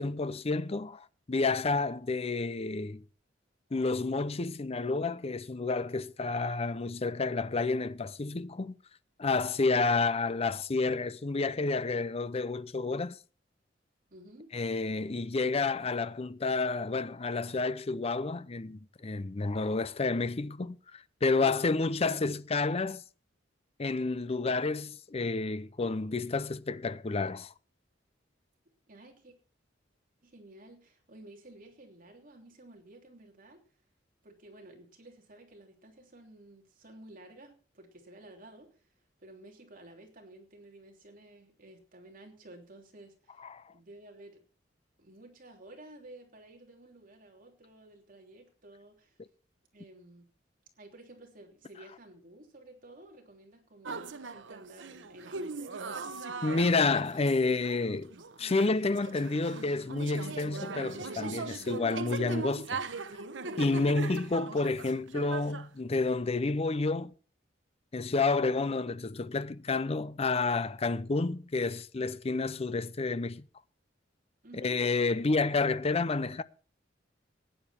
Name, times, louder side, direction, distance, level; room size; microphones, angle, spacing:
voice 1, 0.0-3.0 3.7-8.8 9.2-13.2 14.5-23.0 23.8-27.5 43.4-43.6 56.4-58.1 58.4-62.8 63.6-67.1 67.9-73.4 74.6-76.4, left 3 dB, 35° left, 0.6 m, -30 dB
voice 2, 14.1-14.5 21.3-21.7 28.9-29.3 30.2-33.6 34.2-38.9 39.2-43.4 43.7-44.4 45.0-49.2 49.7-50.3 50.8-55.7 63.6-63.9 74.4-74.8, right 1 dB, 50° right, 3.2 m, -53 dB
sound 1, 53.8-65.7, right 4 dB, 85° right, 0.9 m, -40 dB
15.5 x 10.5 x 4.3 m
head